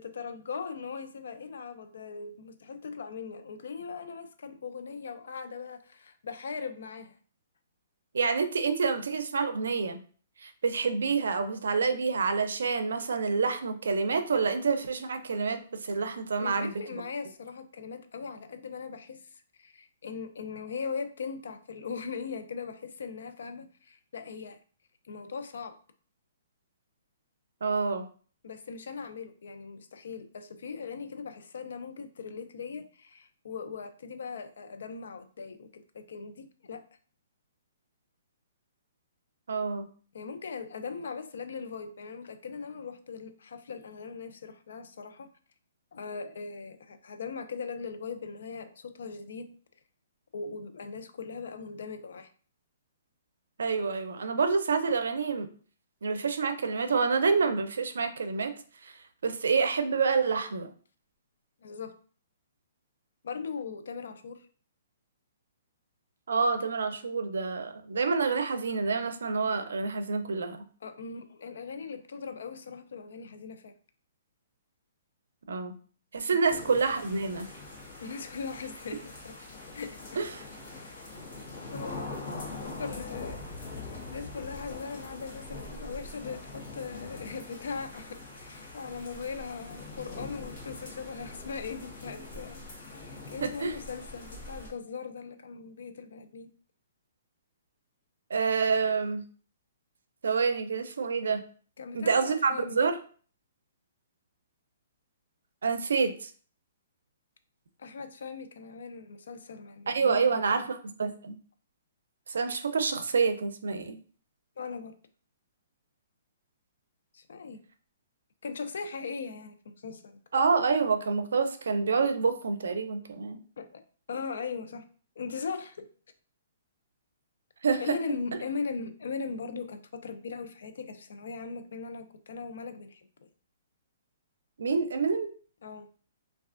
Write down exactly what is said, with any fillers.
تترجاه ان هو يسيبها. ايه العبط ده؟ مستحيل تطلع مني. وتلاقيني بقى انا ماسكه الاغنيه وقاعده بقى بحارب معاها. يعني انت انت لما تيجي تسمعي الاغنيه بتحبيها او بتتعلقي بيها علشان مثلا اللحن والكلمات، ولا انت مفيش معاك الكلمات بس اللحن طالما مش بيفرق عاجبك معايا بس؟ الصراحه الكلمات قوي، على قد ما انا بحس ان ان وهي وهي بتنتع في الاغنيه كده بحس انها فاهمه. لا، هي الموضوع صعب اه بس مش انا اعمله، يعني مستحيل. اصل في اغاني كده بحسها انها ممكن تريليت ليا و- وابتدي بقى ادمع واتضايق وكده، لكن دي لا. اه يعني ممكن ادمع بس لاجل الفايب. يعني انا متاكده ان انا لو رحت حفله الانغام اللي نفسي اروح لها الصراحه، آه، آه، هدمع كده لاجل الفايب، ان هي صوتها جديد و- وبيبقى الناس كلها بقى مندمجه معاها. ايوه ايوه، انا برضه ساعات الاغاني ما بيفرقش معايا الكلمات، هو انا دايما ما بيفرقش معايا الكلمات، بس ايه، احب بقى اللحن بقى. بالظبط. برضو تامر عاشور. اه تامر عاشور ده دايما اغاني حزينه، دايما اسمع ان هو اغاني حزينه كلها. آه، م- الاغاني اللي بتضرب قوي الصراحه بتبقى اغاني حزينه فعلا. اه تحس الناس كلها حزينه. الناس كلها حزينه. الناس كلها حزينه ما عدا الناس اللي وحشه اللي بتحط بتاع على موبايلها قرآن ومش مصدقة اسمها ايه دي بتاعت كان اسمه إيه المسلسل بتاع الجزار ده اللي كان بيقتل بني ادمين. آم، ثواني كده، اسمه ايه ده؟ كان انت بتاع قصدك على اطفال. الجزار؟ انا نسيت. احمد فهمي كان عامل مسلسل من ايوه ايوه انا عارفه المسلسل، بس انا مش فاكره الشخصيه كان اسمها ايه. وانا برضه اسمها ايه. كانت شخصية حقيقية يعني في المسلسل. اه ايوه هو كان مقتبس، كان بيقعد يطبخهم تقريبا كمان. اه ايوه صح. انت صح. امينيم امينيم امينيم برضه كانت فترة كبيرة قوي في حياتي، كانت في ثانوية عامة كمان. انا كنت انا وملك بنحبه. مين امينيم؟ اه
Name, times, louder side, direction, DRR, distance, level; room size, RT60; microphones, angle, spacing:
voice 1, 0.0-7.2 16.4-19.3 19.6-24.6 25.0-25.7 28.4-36.8 40.1-45.3 45.9-49.5 50.3-52.3 61.6-61.9 63.2-64.5 70.8-73.7 76.5-76.6 78.0-79.3 79.7-80.2 80.7-81.2 81.7-82.3 82.6-83.4 83.7-96.5 101.8-102.8 107.8-110.7 114.6-114.9 117.1-117.6 118.4-120.2 123.6-123.8 124.1-124.8 125.2-125.9 127.8-133.3 135.6-135.9, left 5 dB, 70° left, 9 dB, 0.4 m, -39 dB
voice 2, 8.1-10.0 10.4-17.0 27.6-28.1 39.5-39.9 53.6-55.5 56.0-58.5 58.8-58.9 59.2-60.7 66.3-70.6 75.5-75.7 76.1-77.5 80.2-80.3 93.4-93.7 98.3-99.2 100.2-101.4 101.9-103.0 105.6-106.3 109.9-111.3 112.3-114.0 120.3-123.4 127.6-127.8 134.6-135.3, right 5 dB, 90° right, 9 dB, 0.4 m, -27 dB
sound 1, 76.5-94.7, left 3 dB, 45° left, 1.1 m, -43 dB
3.2 x 2.3 x 2.4 m, 0.42 s
hypercardioid pair, 170°, 0 cm